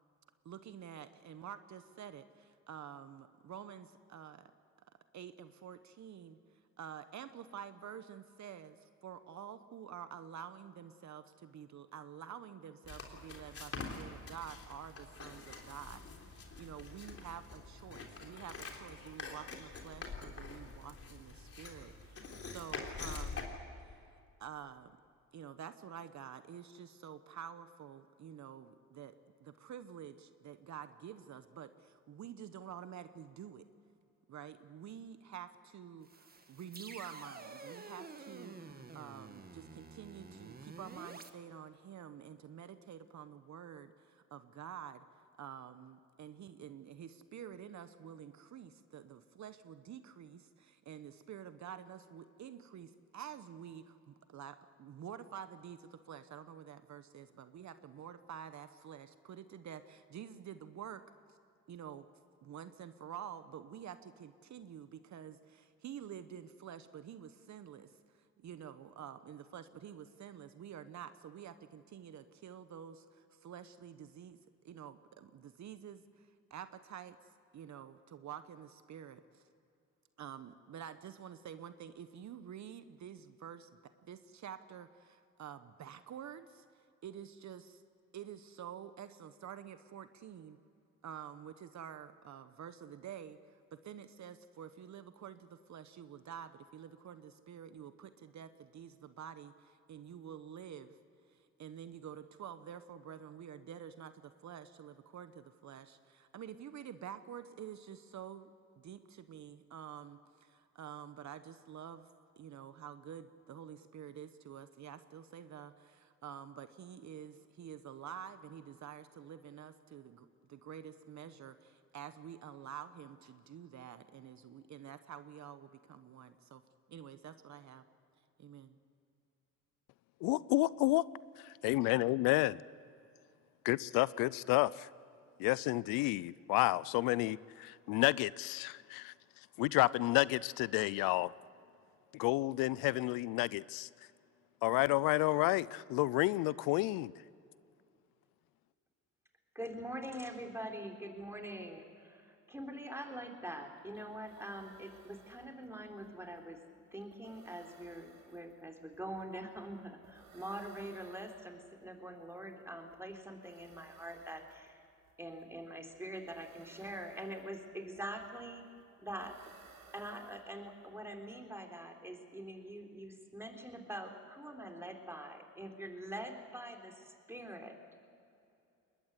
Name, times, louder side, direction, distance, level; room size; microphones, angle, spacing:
voice 1, 0.4-4.4 5.1-6.4 6.8-23.5 23.8-25.0 25.3-33.7 34.3-61.0 61.3-61.4 61.7-62.1 62.4-74.4 74.6-77.2 77.5-79.4 80.2-87.8 88.1-90.6 91.0-101.0 101.3-108.5 108.8-112.1 112.4-126.6 126.9-127.8 128.4-128.8, right 9 dB, 55° right, 1.0 m, -49 dB
sound 1, 12.8-23.5, left 4 dB, 45° left, 3.6 m, -46 dB
sound 2, 36.0-41.3, right 4 dB, 25° right, 1.8 m, -50 dB
voice 2, 130.2-131.0 131.6-132.6 133.7-134.9 135.4-139.1 139.6-141.3 142.1-143.9 144.6-147.1, left 19 dB, 85° left, 0.5 m, -30 dB
voice 3, 149.6-156.6 156.9-164.8 165.2-168.7 169.0-169.4 169.9-177.8, right 1 dB, 10° right, 3.6 m, -44 dB
sound 3, 153.8-170.9, right 4 dB, 80° right, 3.8 m, -62 dB
22.0 x 20.0 x 8.2 m
supercardioid pair, 75°, 33 cm